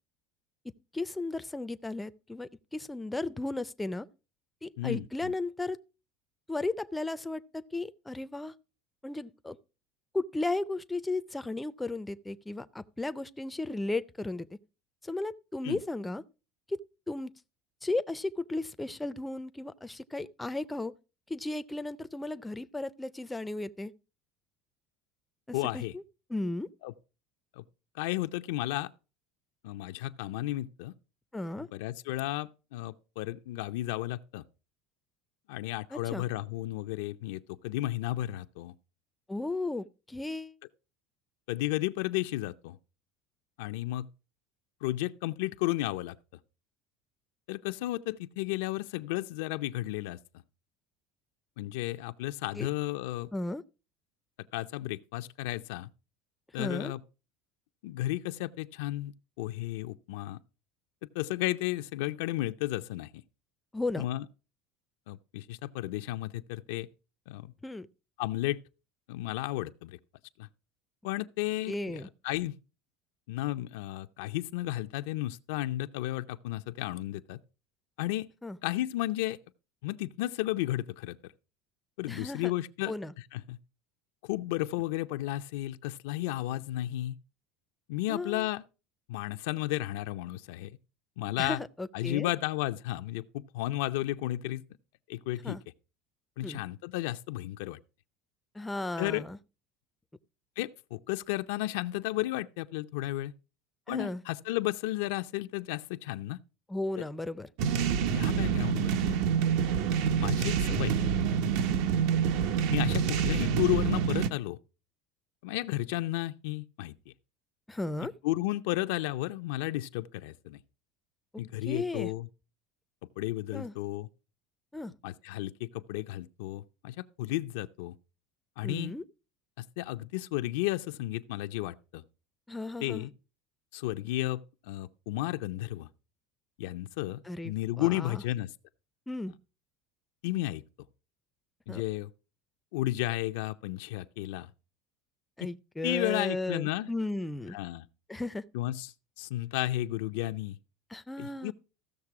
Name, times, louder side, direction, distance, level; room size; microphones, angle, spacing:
voice 1, 0.9-4.1 4.6-5.8 6.5-8.5 9.0-9.6 10.1-14.5 15.0-16.2 16.7-16.8 17.1-17.3 17.8-20.9 21.3-23.9 25.7-26.0 26.3-26.7 31.3-31.7 35.9-36.2 39.3-40.6 52.5-52.7 53.3-53.6 56.6-56.9 63.7-64.1 67.6-67.9 71.7-72.1 78.4-78.6 82.1-82.5 82.9-83.1 88.1-88.5 91.4-92.3 95.4-95.6 96.4-96.6 98.5-99.4 103.9-104.2 106.7-107.5 107.9-108.0 117.7-118.1 121.7-122.1 123.5-123.7 124.7-124.9 128.6-129.0 132.5-133.1 137.2-138.2 139.1-139.3 141.7-141.8 145.4-147.6 148.1-148.4 150.9-151.5, left 2 dB, 5° left, 0.4 m, -35 dB
voice 2, 4.8-5.3 15.6-15.8 25.5-25.9 26.8-26.9 27.5-27.6 27.9-28.9 29.6-30.9 31.7-34.4 35.5-38.7 41.5-42.8 43.6-44.1 44.8-46.1 47.5-50.2 51.6-53.3 54.5-55.9 56.5-57.0 57.8-60.4 61.1-63.1 64.0-64.3 65.1-66.9 67.3-67.5 68.2-68.6 69.1-70.0 70.4-70.5 71.0-72.5 73.3-77.4 78.0-78.3 78.6-79.4 79.8-81.3 82.0-83.6 84.2-87.2 87.9-88.6 89.1-90.7 91.2-91.6 91.9-94.6 95.1-95.6 96.4-97.8 99.0-99.2 100.6-103.3 103.9-106.4 107.0-107.1 108.1-109.2 110.1-110.9 112.7-114.6 115.4-117.1 118.2-120.6 121.4-122.3 123.2-124.1 125.0-127.9 128.6-128.9 129.6-132.0 132.8-133.1 133.7-134.4 134.7-135.9 136.6-138.5 140.2-140.6 141.7-142.1 142.7-144.5 145.4-145.5 145.8-146.9 147.5-147.9 148.5-150.6 151.2-151.5, left 16 dB, 85° left, 0.5 m, -33 dB
sound 1, 107.6-114.3, right 7 dB, 65° right, 0.9 m, -27 dB
15.0 x 6.7 x 4.7 m
cardioid pair, 160°, 0 cm